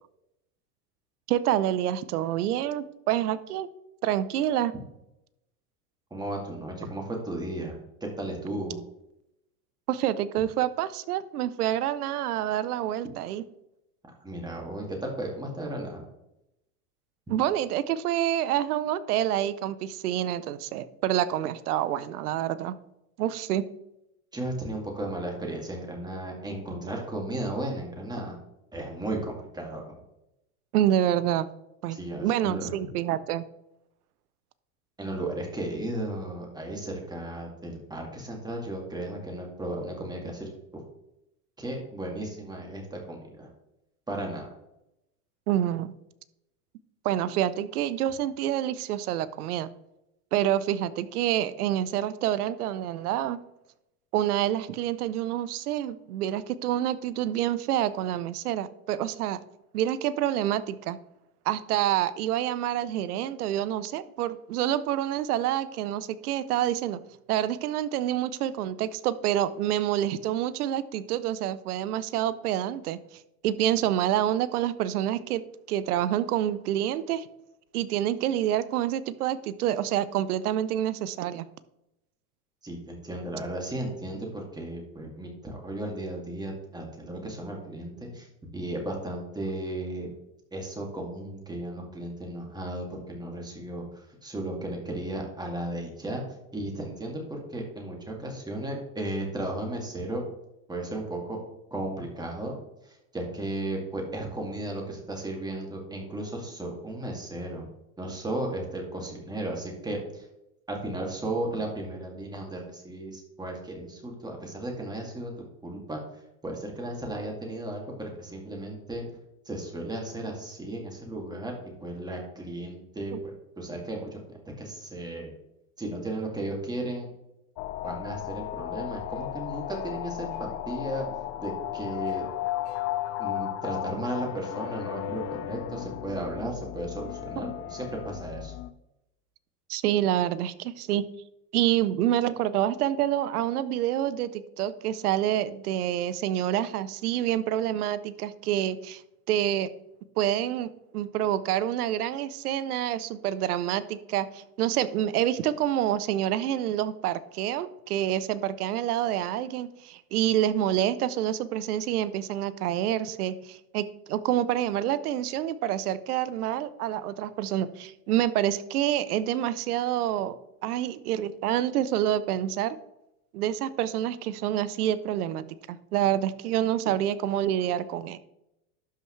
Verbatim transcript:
¿Qué tal, Elías? ¿Todo bien? Pues aquí, tranquila. ¿Cómo va tu noche? ¿Cómo fue tu día? ¿Qué tal estuvo? Pues fíjate que hoy fui a pasear, me fui a Granada a dar la vuelta ahí. Ah, mira, hoy, ¿qué tal fue? ¿Cómo está Granada? Bonito, es que fui a un hotel ahí con piscina, entonces, pero la comida estaba buena, la verdad. Uf, sí. Yo he tenido un poco de mala experiencia en Granada. Encontrar comida buena en Granada es muy complicado. De verdad. Pues, Sí, ha bueno, sí, sido fíjate. en los lugares que he ido, ahí cerca del Parque Central, yo créeme que no he probado una comida que decir, "Uf, qué buenísima es esta comida". Para nada. Ujú. Bueno, fíjate que yo sentí deliciosa la comida, pero fíjate que en ese restaurante donde andaba, una de las clientas, yo no sé, vieras que tuvo una actitud bien fea con la mesera, pero, o sea, vieras qué problemática. Hasta iba a llamar al gerente o yo no sé, por, solo por una ensalada que no sé qué estaba diciendo. La verdad es que no entendí mucho el contexto, pero me molestó mucho la actitud, o sea, fue demasiado pedante. Y pienso mala onda con las personas que, que trabajan con clientes y tienen que lidiar con ese tipo de actitudes, o sea, completamente innecesaria. Sí, te entiendo, la verdad sí entiendo porque pues mi trabajo yo al día a día atiendo lo que son los clientes y es bastante eso común que llegan los clientes enojados porque no recibió su lo que le quería a la de ya y te entiendo porque en muchas ocasiones eh, el trabajo de mesero puede ser un poco complicado ya que pues es comida lo que se está sirviendo e incluso sos un mesero, no sos este, el cocinero, así que al final sos la primera línea donde recibís cualquier insulto, a pesar de que no haya sido tu culpa. Puede ser que la ensalada haya tenido algo, pero que simplemente se suele hacer así en ese lugar y pues la cliente, pues tú sabes que hay muchos clientes que se, si no tienen lo que ellos quieren, van a hacer el problema. Es como que nunca tienen esa empatía de que mm, tratar mal a la persona no es lo correcto, se puede hablar, se puede solucionar, pero siempre pasa eso. Sí, la verdad es que sí. Y me recordó bastante a, lo- a unos videos de TikTok que sale de señoras así, bien problemáticas, que te pueden provocar una gran escena súper dramática. No sé, m- he visto como señoras en los parqueos que se parquean al lado de alguien y les molesta solo su presencia y empiezan a caerse, eh, o como para llamar la atención y para hacer quedar mal a las otras personas. Me parece que es demasiado, ay, irritante solo de pensar de esas personas que son así de problemáticas. La verdad es que yo no sabría cómo lidiar con él.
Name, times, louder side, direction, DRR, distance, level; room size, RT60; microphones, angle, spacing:
voice 1, 1.3-3.7 4.0-4.7 9.9-13.4 17.3-22.8 23.2-23.6 30.7-31.5 31.8-33.4 45.5-45.9 47.0-49.7 50.3-53.4 54.1-59.4 59.7-61.0 61.5-67.0 67.3-73.0 73.4-75.4 75.7-77.3 77.7-81.5 139.7-141.0 141.5-149.0 149.3-149.7 150.2-170.4 170.6-172.8 173.3-178.2, right 12 dB, 85° right, 16 dB, 0.7 m, -27 dB
voice 2, 6.1-7.8 8.0-8.8 14.0-16.0 24.3-28.4 28.7-29.9 31.9-32.7 35.0-40.8 41.6-43.5 44.1-44.5 82.6-90.1 90.5-96.2 96.5-100.2 100.7-101.4 101.7-102.6 102.8-107.6 108.0-110.3 110.7-115.3 115.6-116.0 116.4-119.0 119.5-121.5 121.8-125.3 125.8-127.1 127.8-131.0 131.4-132.3 133.2-138.5, right 1 dB, 10° right, 0 dB, 2.3 m, -35 dB
sound 1, 127.6-138.7, left 14 dB, 40° left, 0.5 m, -35 dB
12.0 x 5.7 x 3.2 m, 0.86 s
supercardioid pair, 120°, 44 cm